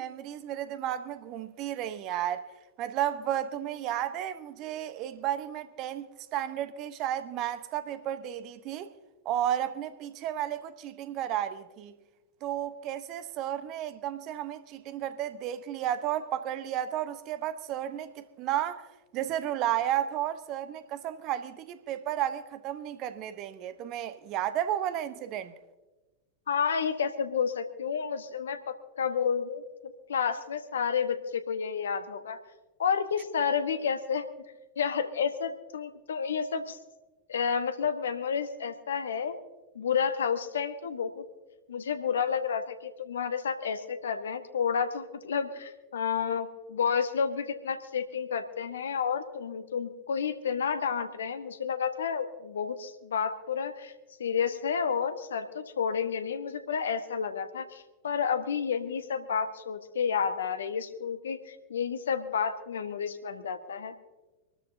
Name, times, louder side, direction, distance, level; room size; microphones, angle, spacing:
voice 1, 0.0-2.5 2.8-8.9 9.2-12.0 12.4-18.9 19.1-25.5, right 11 dB, 40° right, 0.9 m, -33 dB
voice 2, 26.5-32.4 32.8-34.2 34.8-36.8 37.3-39.4 39.7-41.2 41.7-53.9 54.2-63.9, left 6 dB, 65° left, 1.1 m, -30 dB
26.0 x 13.0 x 2.7 m
figure-of-eight pair, 90°, 0 cm